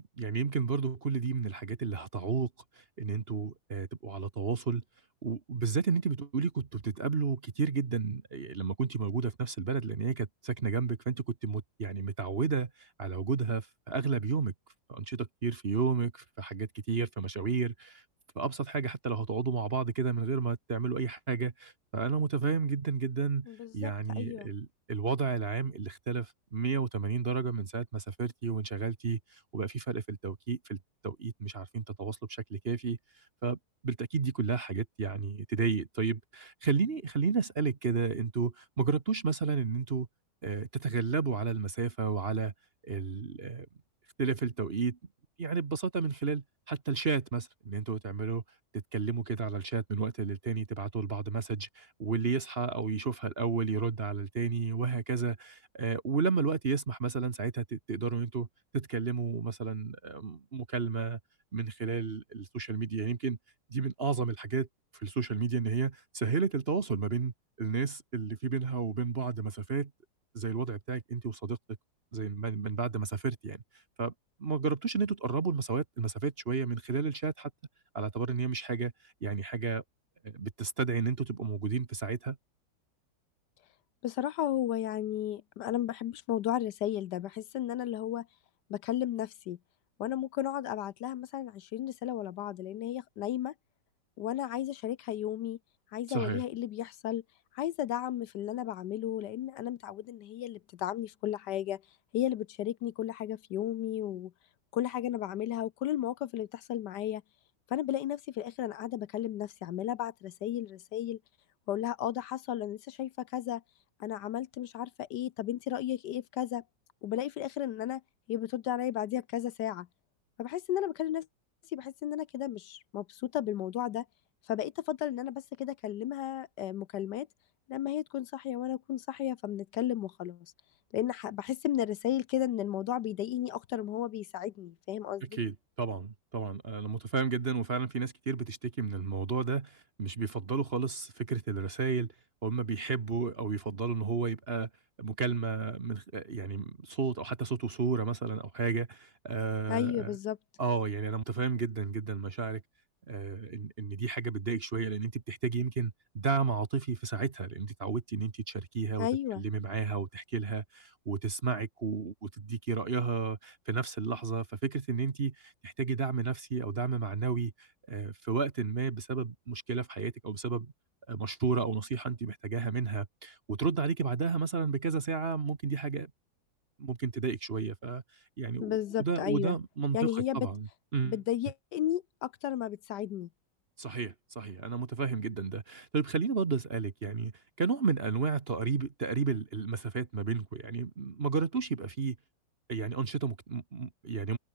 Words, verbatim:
يعني يمكن برضه كل دي من الحاجات اللي هتعوق إن أنتم آآ تبقوا على تواصل، و وبالذات إن أنتِ بتقولي كنتم بتتقابلوا كتير جدًا آآ لمّا كنتِ موجودة في نفس البلد، لإن هي كانت ساكنة جنبِك، فأنتِ كنتِ مت يعني متعودة على وجودها في أغلب يومِك، في أنشطة كتير في يومِك، في حاجات كتير، في مشاوير، في أبسط حاجة حتى لو هتقعدوا مع بعض كده من غير ما تعملوا أي حاجة، فأنا متفهم جدًا، جدًا بالضبط يعني أيوه. ال الوضع العام اللي اختلف مية وتمانين درجة من ساعة ما سافرتِ وانشغلتِ، وبقى في فرق في التوكي في التوقيت مش عارفين تتواصلوا بشكل كافي، فبالتأكيد دي كلّها حاجات يعني تضايق. طيب خلّيني خلّيني أسألِك كده، أنتم ما جرّبتوش مثلًا إن أنتم آآ تتغلّبوا على المسافة وعلى ال آآ اختلاف التوقيت، يعني ببساطة من خلال حتى الchat مثلًا، إن أنتم تعملوا تتكلّموا كده على الchat من وقت للتاني، تبعتوا لبعض message واللي يصحى أو يشوفها الأول يرُد على التاني وهكذا، آآ ولمّا الوقت يسمح مثلًا ساعتها ت تقدروا إن أنتم تتكلّموا مثلًا آآ مكالمة من خلال السوشيال ميديا، يمكن دي من أعظم الحاجات في السوشيال ميديا إن هي سهّلت التواصل ما بين الناس اللي في بينها وبين بعض مسافات، زي الوضع بتاعِك أنتِ وصديقتِك زي من من بعد ما سافرتِ يعني، فما جرّبتوش إن أنتم تقرّبوا المساوات المسافات شوية من خلال الchat حتى، على اعتبار إن هي مش حاجة يعني حاجة آآ بتستدعي إن أنتم تبقوا موجودين في ساعتها؟ بصراحة هو يعني أنا ما باحبش موضوع الرسايل ده، باحس إن أنا اللي هو باكلّم نَفْسي، وأنا ممكن أقعد أبعت لها مثلًا عشرين رسالة ورا بعض، لإن هي خ نايمة وأنا عايزة أشاركها يومي، عايزة صحيح. أورّيها إيه اللي بيحصل، عايزة دعم في اللي أنا باعمله، لإن أنا متعودة إن هي اللي بتدعمني في كل حاجة، هي اللي بتشاركني كل حاجة في يومي، وكل حاجة أنا باعملها، وكل المواقف اللي بتحصل معايا، فأنا بالاقي نفسي في الآخر أنا قاعدة باكلم نفسي، عمّالة أبعت رسايل، رسايل، وأقول لها آه ده حصل، أنا لسه شايفة كذا، أنا عملت مش عارفة إيه، طب أنتِ رأيِك إيه في كذا، وبالاقي في الآخر إن أنا هي بترد عليَّ بعديها بكذا ساعة، فباحس إن أنا باكلم نفسي، باحس إن أنا كده مش مبسوطة بالموضوع ده. فبقيت أفضّل إن أنا بس كده أكلّمها آآ مكالمات لمّا هي تكون صاحية وأنا أكون صاحية، فبنتكلّم وخلاص، لإن ح باحس من الرسايل كده إن الموضوع بيضايقني أكتر ما هو بيساعدني، فاهم قصدي؟ أكيد، طبعًا، طبعًا، أنا متفهّم جدًا، وفعلًا في ناس كتير بتشتكي من الموضوع ده، مش بيفضّلوا خالص فكرة الرسايل، هُم بيحبّوا أو يفضّلوا إن هو يبقى مكالمة من خ يعني صوت أو حتى صوت وصورة مثلًا أو حاجة، أيوه آآ بالضبط. آه، يعني أنا متفهّم جدًا، جدًا مشاعرِك، آآ إن إن دي حاجة بتضايقِك شوية، لإن أنتِ بتحتاجي يمكن دعم عاطفي في ساعتها، لإن أنتِ اتعوّدتِ إن أنتِ تشاركيها أيوه. وتتكلّمي معاها وتحكي لها وتسمعِك و وتدّيكِ رأيها في نفس اللحظة، ففكرة إن أنتِ تحتاجي دعم نفسي أو دعم معنوي آآ في وقتٍ ما بسبب مشكلة في حياتِك أو بسبب آآ مشورة أو نصيحة أنتِ محتاجاها منها، وترُد عليكِ بعدها مثلًا بكذا ساعة، ممكن دي حاجة ممكن تضايقِك شوية، فيعني بالضبط وده أيوه. وده يعني منطقي هي بت طبعًا. إمم. بتضايقني أكتر ما بتساعدني. صحيح، صحيح، أنا متفهم جدًا ده. طيب خلّيني برضه أسألِك يعني كنوع من أنواع تقريب تقريب ال المسافات ما بينكم، يعني ما جرّبتوش يبقى في يعني أنشطة مك م م يعني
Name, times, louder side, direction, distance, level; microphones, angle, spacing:
voice 1, 0.0-2.5 2.7-4.8 5.2-14.5 14.9-18.0 18.3-23.5 23.7-30.8 31.0-33.0 33.4-33.6 33.8-40.1 40.4-42.5 42.8-43.7 44.2-45.0 45.4-48.4 48.7-58.5 58.7-61.2 61.5-63.4 63.7-64.7 64.9-67.3 67.6-69.9 70.3-71.6 72.1-73.6 74.0-74.1 74.4-77.5 77.9-78.9 79.2-79.8 80.2-82.4 96.1-96.4 135.2-142.1 142.4-144.7 145.0-150.1 150.6-152.6 153.1-159.1 159.4-170.7 171.1-176.1 176.8-178.0 178.4-180.7 180.9-181.2 183.8-187.3 187.6-192.2 192.7-194.4, right 5 dB, 35° right, 1.2 m, -32 dB
voice 2, 23.5-24.5 84.0-88.3 88.7-89.6 90.0-93.5 94.2-95.6 95.9-97.2 97.5-101.8 102.1-104.3 104.7-107.2 107.7-111.2 111.7-113.6 114.0-116.6 117.0-118.0 118.3-119.9 120.4-121.3 121.7-124.0 124.5-127.3 127.7-130.5 130.9-135.4 149.7-150.4 159.0-159.4 178.6-179.6 179.9-180.5 181.0-183.3, left 12 dB, 70° left, 1.3 m, -34 dB
omnidirectional pair, 2.0 m